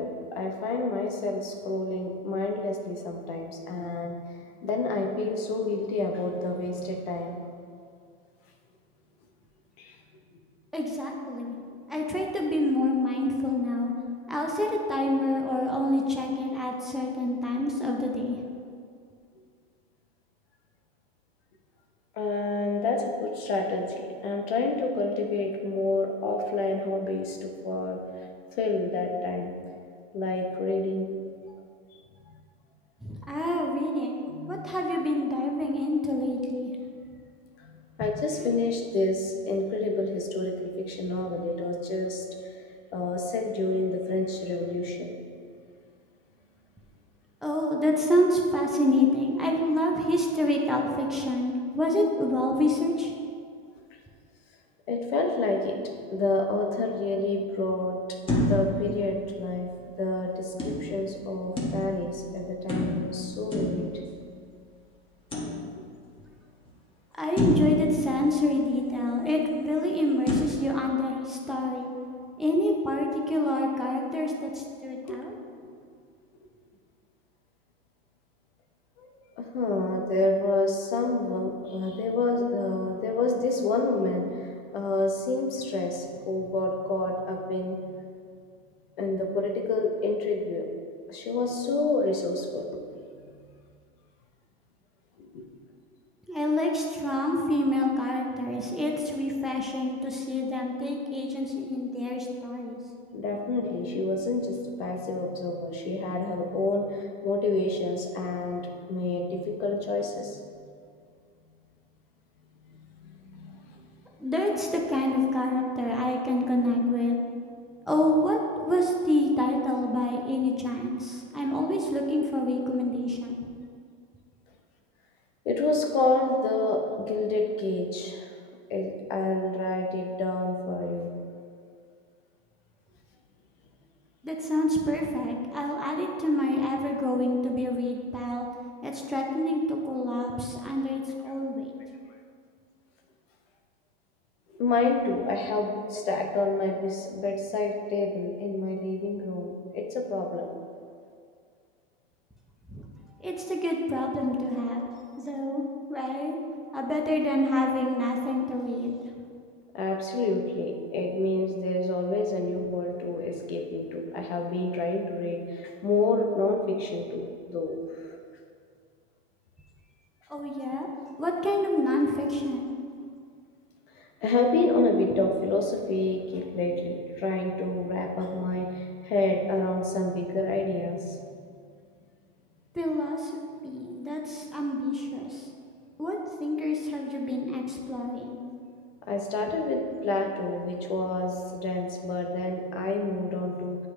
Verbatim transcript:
I find myself scrolling mindlessly sometimes, and then I feel so guilty about the wasted time. Exactly. I try to be more mindful now. I'll set a timer or only check in at certain times of the day. And that's a good strategy. I'm trying to cultivate more offline hobbies to for fill that time, like reading. Ah, reading. What have you been diving into lately? I just finished this incredible historical fiction novel. It was just uh, set during the French Revolution. Oh, that sounds fascinating. I love historical fiction. Was it well researched? It felt like it. The author really brought the period to life. The descriptions of Paris at the time were so vivid. I enjoy that sensory detail. It really immerses you on the story. Any particular characters that stood out? Huh, there was someone. Uh, there was uh, there was this one woman, uh, seamstress, who got caught up in in the political intrigue. She was so resourceful. I like strong female characters. It's refreshing to see them take agency in their stories. Definitely, she wasn't just a passive observer. She had her own motivations and made difficult choices. That's the kind of character I can connect with. Oh, what was the title by any chance? I'm always looking for recommendation. It was called The Gilded Cage. It, I'll write it down for you. That sounds perfect. I'll add it to my ever growing to be read pile. It's threatening to collapse under its own weight. Mine too. I have it stacked on my bes- bedside table in my living room. It's a problem. It's a good problem to have, though, right? Uh, better than having nothing to read. Absolutely. It means there is always a new world to escape into. I have been trying to read more non-fiction too, though. Oh, yeah? What kind of nonfiction? I have been on a bit of philosophy kick lately, trying to wrap up my head around some bigger ideas. Philosophy. That's ambitious. What thinkers have you been exploring? I started with Plato, which was dense, but then I moved on to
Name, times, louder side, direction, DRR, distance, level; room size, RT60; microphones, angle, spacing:
voice 1, 0.0-4.2 4.6-7.4 9.8-9.9 22.2-28.3 28.6-29.5 30.1-31.1 34.3-34.7 37.6-37.7 38.0-42.2 42.5-42.6 42.9-45.1 51.8-51.9 54.9-55.8 56.1-59.7 60.0-63.9 71.5-71.6 75.1-75.2 79.0-79.1 79.4-87.8 89.0-90.7 91.1-92.8 95.2-95.4 103.1-110.4 112.7-113.7 125.4-128.4 128.7-131.1 144.5-150.5 159.7-168.2 174.0-181.4 189.1-193.8, left 2 dB, 70° left, 3 dB, 1.0 m, -28 dB
voice 2, 10.7-11.6 11.9-13.9 14.3-18.4 33.0-36.7 38.4-38.5 47.4-53.1 67.2-71.9 72.4-75.3 96.3-102.8 114.2-117.2 117.9-123.4 134.2-138.5 138.8-141.7 152.7-152.8 153.2-154.9 155.2-156.4 156.7-158.9 170.3-170.9 171.2-172.7 182.7-185.5 186.0-188.4, left 1 dB, ahead, -1 dB, 0.7 m, -27 dB
sound 1, 58.3-59.9 60.6-62.2 62.7-64.6 65.3-66.2 66.7-66.8 67.4-69.0 70.3-70.4, left 2 dB, 15° left, 1.3 m, -30 dB
8.0 x 4.9 x 3.2 m, 2.2 s
hypercardioid pair, 110°, 31 cm